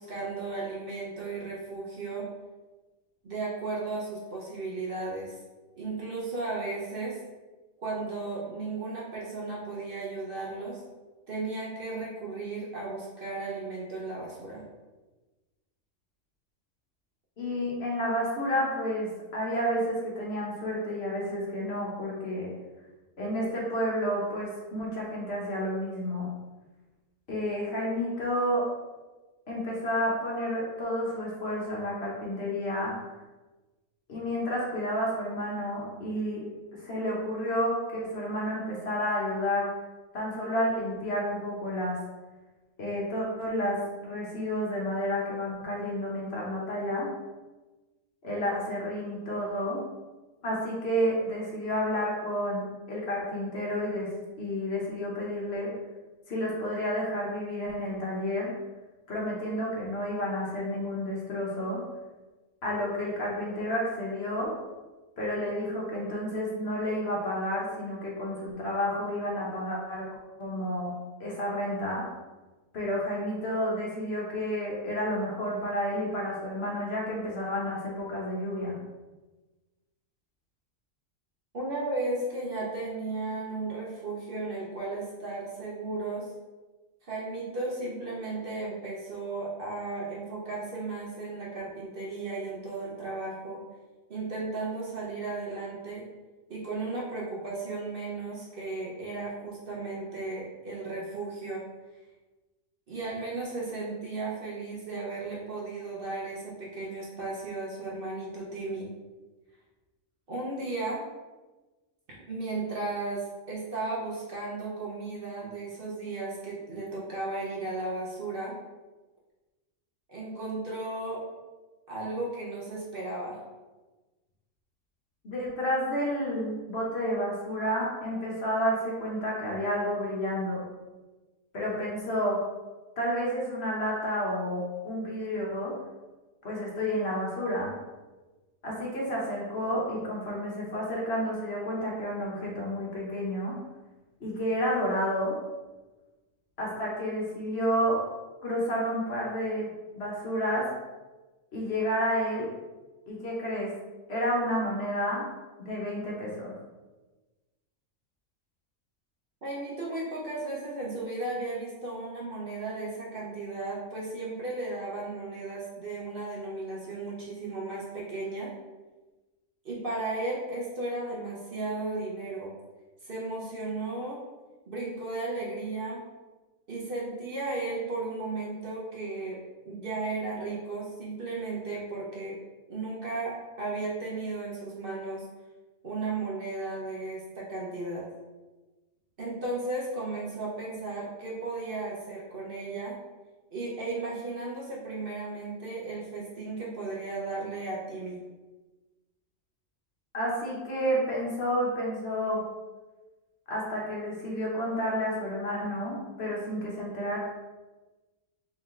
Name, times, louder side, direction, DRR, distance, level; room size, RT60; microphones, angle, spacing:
voice 1, 0.0-2.3 3.2-5.3 5.8-7.2 7.8-10.8 11.3-14.6 81.5-86.3 87.0-93.6 94.1-96.0 96.5-101.6 102.9-108.9 110.3-111.0 112.1-118.6 120.1-121.2 121.9-123.4 159.4-168.5 169.6-172.5 173.0-174.2 174.7-176.0 176.7-179.4 179.7-182.4 182.7-185.3 185.8-188.1 189.2-193.0 193.5-198.2, right 3 dB, 50° right, -4 dB, 0.9 m, -35 dB
voice 2, 17.4-22.5 23.2-26.3 27.3-28.7 29.5-32.9 34.1-39.7 40.1-42.0 42.8-47.1 48.2-49.8 50.4-52.6 52.9-54.1 54.4-55.7 56.3-58.5 59.1-61.8 62.6-64.5 65.2-70.1 70.4-70.9 71.2-72.1 72.7-78.8 125.2-130.6 131.5-132.4 133.0-135.7 136.4-137.7 138.6-143.6 144.2-145.4 146.6-148.0 148.4-149.7 150.0-150.7 151.5-152.5 153.1-153.7 154.1-155.3 155.6-156.5 200.1-202.4 203.5-207.2, equal, 55° left, -3 dB, 1.1 m, -30 dB
3.5 x 3.1 x 3.6 m, 1.2 s
omnidirectional pair, 1.4 m